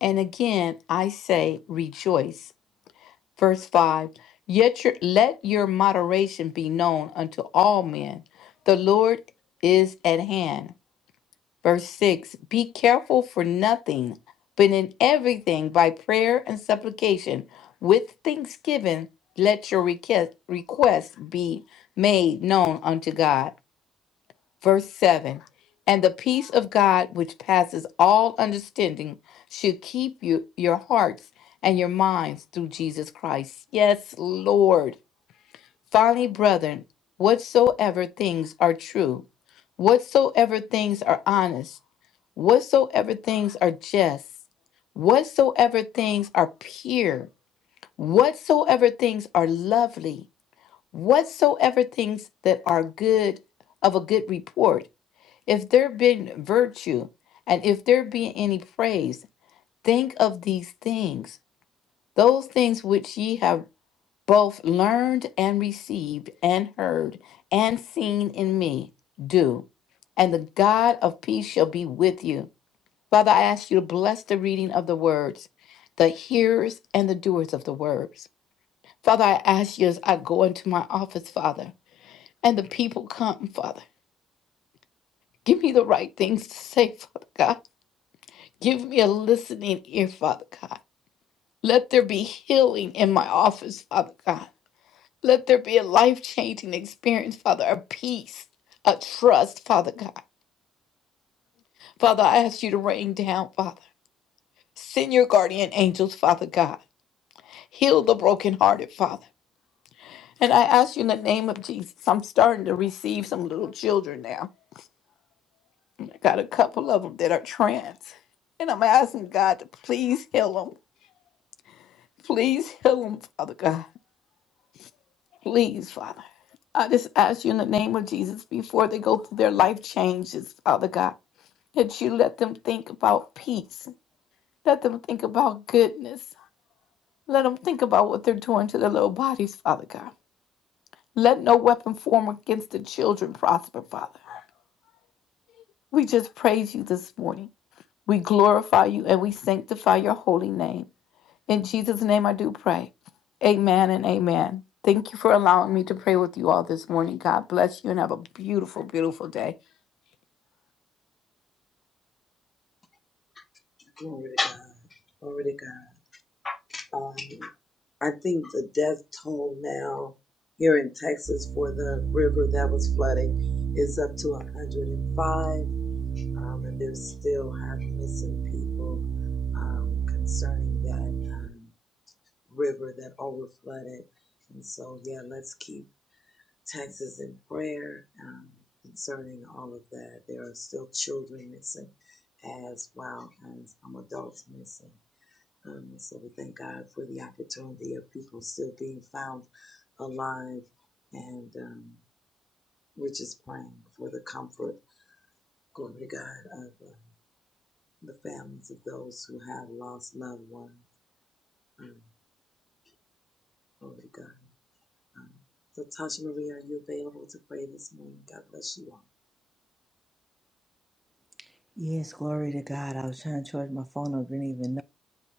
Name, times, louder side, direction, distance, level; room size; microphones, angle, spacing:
voice 1, 0.0-2.3 3.4-4.1 4.5-8.2 8.7-9.2 9.6-10.7 11.6-14.2 14.6-17.4 17.8-19.1 19.4-21.6 22.0-23.5 24.6-25.4 25.9-29.1 29.5-31.2 31.6-34.9 35.9-36.8 37.2-39.2 39.8-41.7 42.4-44.2 45.0-47.3 48.0-50.2 50.9-53.4 53.8-54.8 55.5-57.1 57.5-59.2 59.8-61.4 62.2-63.6 64.3-67.2 67.5-68.9 69.2-69.6 70.2-72.5 73.1-75.5 76.0-78.1 79.0-81.7 82.4-83.8 85.5-87.0 87.4-87.6 88.4-90.4 91.6-94.5 95.2-98.4 98.8-100.1 101.8-103.7 104.8-106.8 107.5-109.2 110.0-114.5 116.0-118.2 118.6-119.6 119.8-120.7 122.2-123.9 125.5-126.3 126.7-131.1 131.8-133.6 134.7-136.2 137.3-140.1 141.2-144.4 145.9-147.5 148.1-150.8 151.5-152.9 153.4-159.5, left 11 dB, 85° left, 0.4 m, -22 dB
voice 2, 164.0-164.6 165.2-165.8 166.4-167.5 168.0-169.0 169.2-170.1 170.6-173.3 173.8-175.6 176.4-176.9 177.2-179.0 179.5-179.8 180.3-181.1 182.6-184.0 184.8-185.4 185.7-185.8 186.7-188.4 189.0-191.8 192.4-193.2 193.9-194.3 195.7-195.8 196.4-197.3 197.6-198.0 198.4-199.4 200.0-200.6 201.1-201.8 203.0-203.6 204.0-204.7 205.8-206.7 208.2-208.6 208.9-210.7 216.0-217.1 217.5-217.7 218.0-218.1 218.6-218.7, left 3 dB, 30° left, 1.4 m, -33 dB
sound 1, 171.3-181.5, right 7 dB, 45° right, 1.5 m, -29 dB
voice 3, 221.8-224.8, equal, 5° right, 0.5 m, -32 dB
7.6 x 3.5 x 4.0 m
cardioid pair, 90°, 0 cm